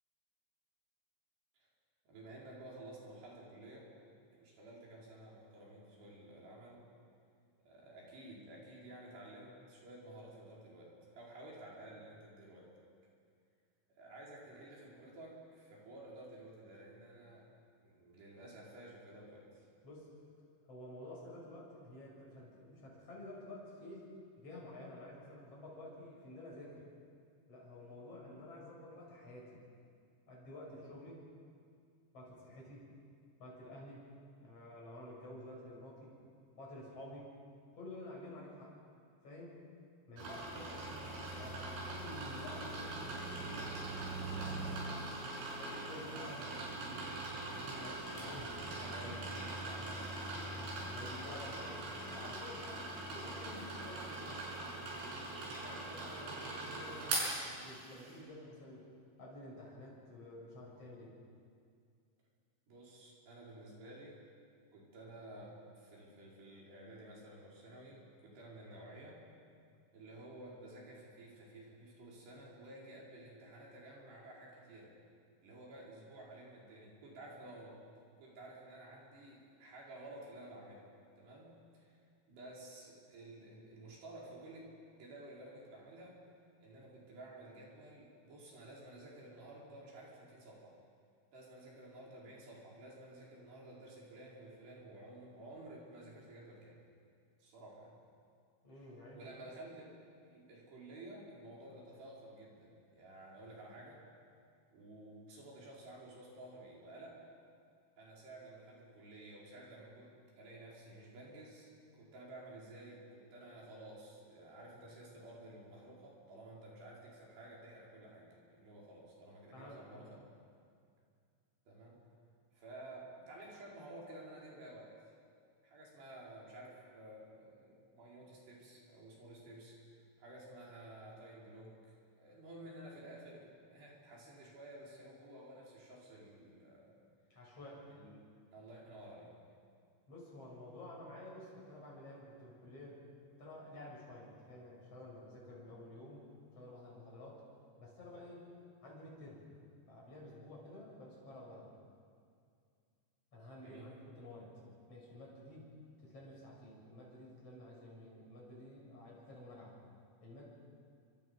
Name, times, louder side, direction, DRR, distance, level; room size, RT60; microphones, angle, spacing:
voice 1, 2.1-3.9 4.3-6.9 7.7-12.7 14.0-17.5 17.8-19.6 41.2-41.6 48.8-50.2 62.7-64.2 64.7-69.2 69.9-75.0 75.4-77.8 78.1-80.9 81.2-82.0 82.3-84.7 85.0-86.2 86.6-90.7 91.3-96.8 97.4-98.0 99.1-99.9 100.3-104.0 104.7-107.2 108.0-120.3 121.7-122.1 122.6-124.9 125.6-137.0 137.9-138.2 138.5-139.3 153.6-154.0, right 1 dB, 60° right, -4 dB, 6.9 m, -53 dB
voice 2, 20.7-24.1 24.4-26.9 27.5-29.6 30.3-31.2 32.1-32.8 33.4-34.0 34.4-36.1 36.6-37.3 37.7-38.7 39.2-39.5 40.1-41.0 41.4-43.7 45.4-48.5 49.0-49.2 50.8-51.8 52.1-52.8 53.1-54.4 55.6-58.8 59.2-61.2 98.6-99.5 119.5-120.1 137.3-137.9 140.1-143.0 143.4-146.2 146.5-147.4 147.8-148.4 148.8-149.4 149.9-151.7 153.3-154.6 154.9-155.7 156.0-159.8 160.2-160.5, left 1 dB, 30° left, -4 dB, 7.5 m, -51 dB
sound 1, 40.2-58.1, right 2 dB, 85° right, 8.4 m, -42 dB
29.5 x 25.5 x 5.4 m, 2.3 s
omnidirectional pair, 5.4 m